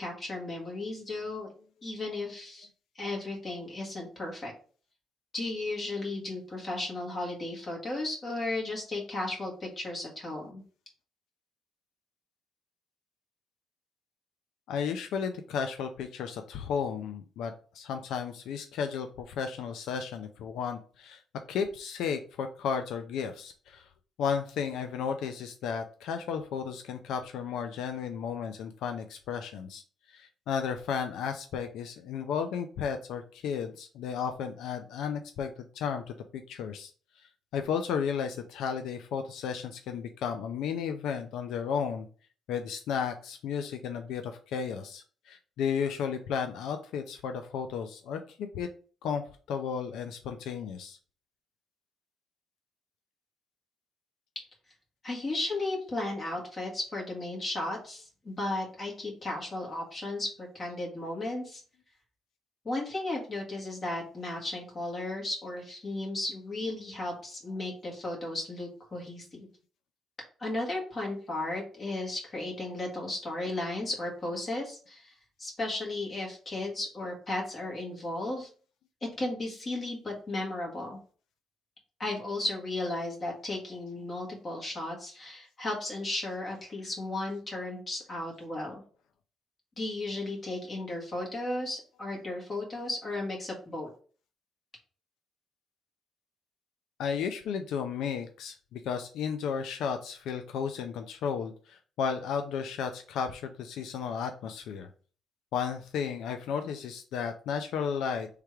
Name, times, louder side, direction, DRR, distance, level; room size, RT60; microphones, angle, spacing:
voice 1, 0.0-1.5 1.8-2.7 2.9-4.5 5.3-10.6 55.0-61.6 62.6-69.5 70.4-78.5 79.2-81.0 82.0-88.8 89.8-93.9, left 2 dB, 30° left, -1 dB, 1.7 m, -35 dB
voice 2, 14.7-21.2 21.5-23.9 24.2-29.8 30.1-36.9 37.2-42.1 42.5-48.7 49.0-49.2 49.5-51.0 97.0-104.9 105.5-108.3, left 7 dB, 85° left, 7 dB, 0.4 m, -33 dB
3.4 x 3.2 x 4.7 m, 0.41 s
cardioid pair, 135°, 0 cm